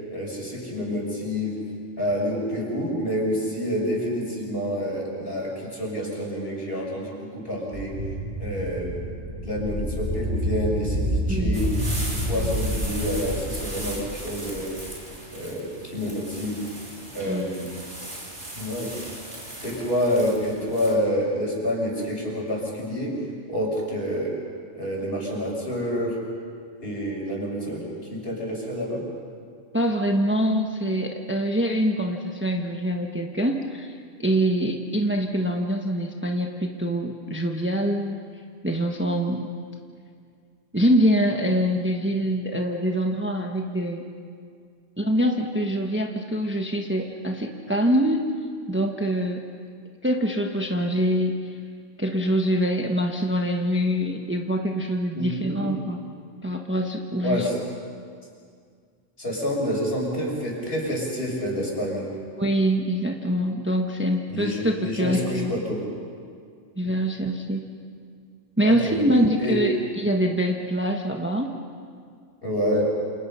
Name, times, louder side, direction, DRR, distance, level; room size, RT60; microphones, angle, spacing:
voice 1, 0.1-1.6 2.0-8.0 8.4-9.0 9.4-11.7 12.1-14.8 15.3-16.7 17.1-17.7 18.6-19.0 19.6-23.1 23.5-24.4 24.7-26.2 26.8-27.8 28.1-29.0 55.1-55.7 57.2-57.6 59.2-62.1 64.3-65.8 68.6-69.0 69.4-69.6 72.4-72.8, equal, 45° left, -3 dB, 6.8 m, -28 dB
sound 1, 7.7-14.8, equal, 35° right, 6.5 m, -28 dB
voice 2, 11.3-11.6 17.3-17.5 29.7-33.9 34.2-38.2 38.6-39.5 40.7-44.0 45.0-48.3 48.7-49.4 50.0-51.5 52.0-56.0 56.4-57.5 62.3-65.5 66.8-67.7 68.6-71.5, equal, 10° right, 2 dB, 1.3 m, -24 dB
sound 2, 11.5-21.0, right 1 dB, 55° right, 4.5 m, -38 dB
29.0 x 28.5 x 5.7 m, 2.1 s
omnidirectional pair, 1.3 m